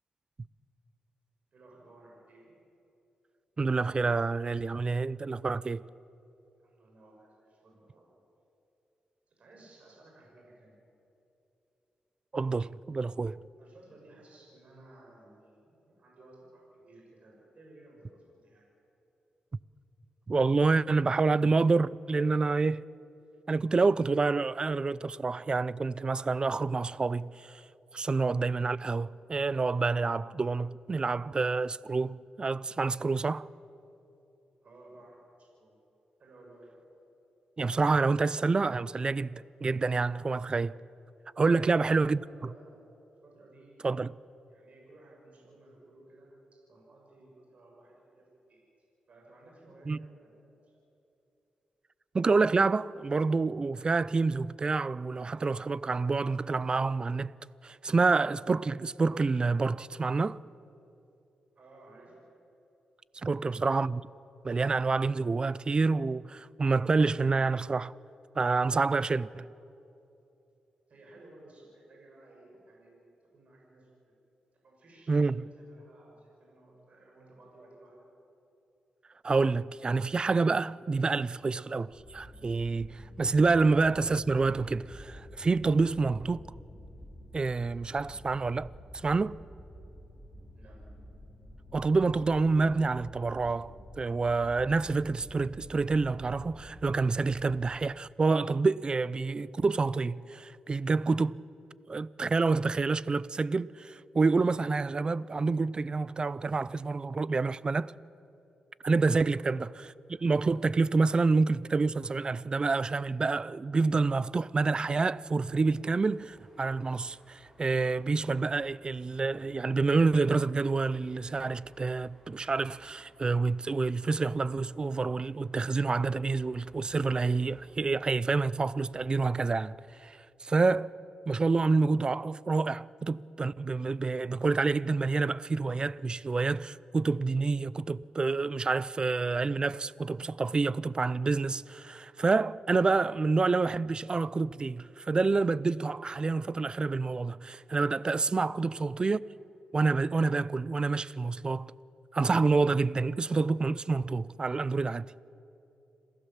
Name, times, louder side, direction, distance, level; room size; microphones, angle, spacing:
voice 1, 1.5-2.5 6.6-8.2 9.3-10.8 13.5-18.7 34.6-35.2 35.6-35.7 36.2-36.8 41.5-42.9 43.2-43.9 44.5-46.3 46.7-48.6 49.1-50.7 61.5-62.3 63.3-63.5 70.9-73.9 74.6-78.1 90.5-90.8 109.3-109.5 148.6-148.8, right 2 dB, 55° right, 6.2 m, -56 dB
voice 2, 3.6-5.8 12.3-13.4 20.3-22.8 23.5-27.6 27.9-33.5 37.6-40.8 41.4-42.2 43.8-44.1 49.9-50.0 52.1-57.3 57.6-60.4 63.2-64.0 64.4-67.9 68.4-69.5 75.1-75.4 79.2-86.4 87.3-88.7 89.0-89.4 91.7-101.4 101.9-107.9 108.8-109.9 110.2-130.9 131.3-149.2 149.7-151.7 152.1-155.1, right 4 dB, 35° right, 0.5 m, -28 dB
sound 1, 81.9-97.5, left 1 dB, 30° left, 3.9 m, -49 dB
sound 2, 114.8-130.0, equal, 15° right, 7.2 m, -62 dB
27.5 x 15.5 x 7.3 m
cardioid pair, 85°, 3 cm